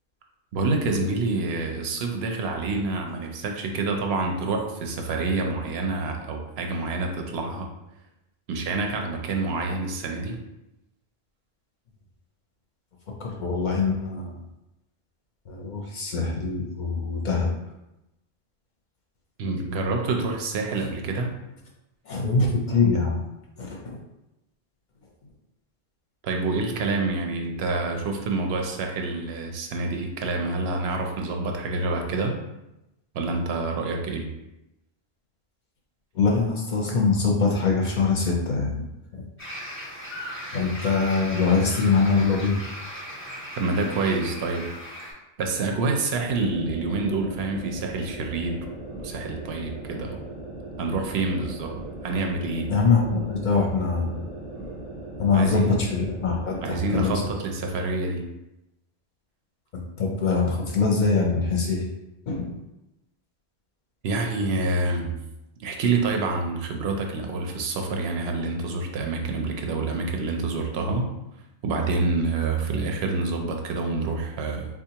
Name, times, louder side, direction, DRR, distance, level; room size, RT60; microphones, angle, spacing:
voice 1, 0.5-7.7 8.5-10.4 19.4-21.3 26.2-32.3 33.1-34.3 43.6-44.6 45.4-48.7 49.0-50.2 50.8-51.7 52.0-52.7 55.3-55.8 56.6-58.2 64.0-65.2 65.6-71.1 71.6-74.7, right 3 dB, 80° right, 3 dB, 0.8 m, -27 dB
voice 2, 13.2-14.3 15.5-17.5 22.1-23.2 23.6-24.0 36.1-38.9 39.1-39.2 40.5-42.6 52.7-54.2 55.2-57.2 60.0-61.8 62.3-62.6, left 4 dB, 55° left, -1 dB, 0.6 m, -23 dB
sound 1, 39.4-45.1, equal, 15° left, 0.6 m, -37 dB
sound 2, 46.2-57.3, right 2 dB, 45° right, 0.6 m, -39 dB
3.7 x 2.4 x 2.8 m, 0.92 s
omnidirectional pair, 1.1 m